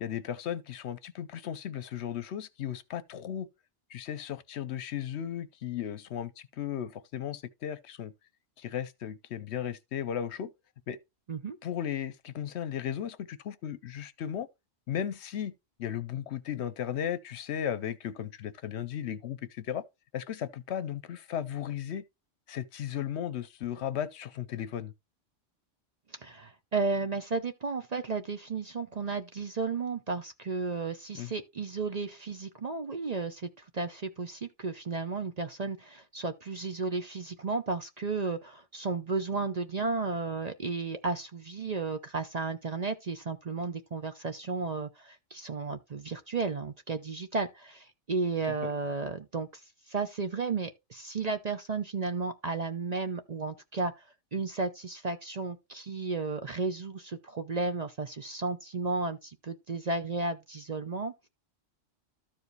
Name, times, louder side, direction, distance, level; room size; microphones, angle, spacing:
voice 1, 0.0-3.5 3.9-8.1 8.6-10.5 10.9-11.0 11.6-14.5 14.9-15.5 15.8-19.8 20.1-22.0 22.5-24.9 31.2-31.3 48.5-48.7, left 9 dB, 70° left, 0.9 m, -35 dB
voice 2, 26.2-49.6 49.9-53.9 54.3-61.3, right 4 dB, 40° right, 0.7 m, -33 dB
13.5 x 4.7 x 3.1 m
omnidirectional pair, 1.2 m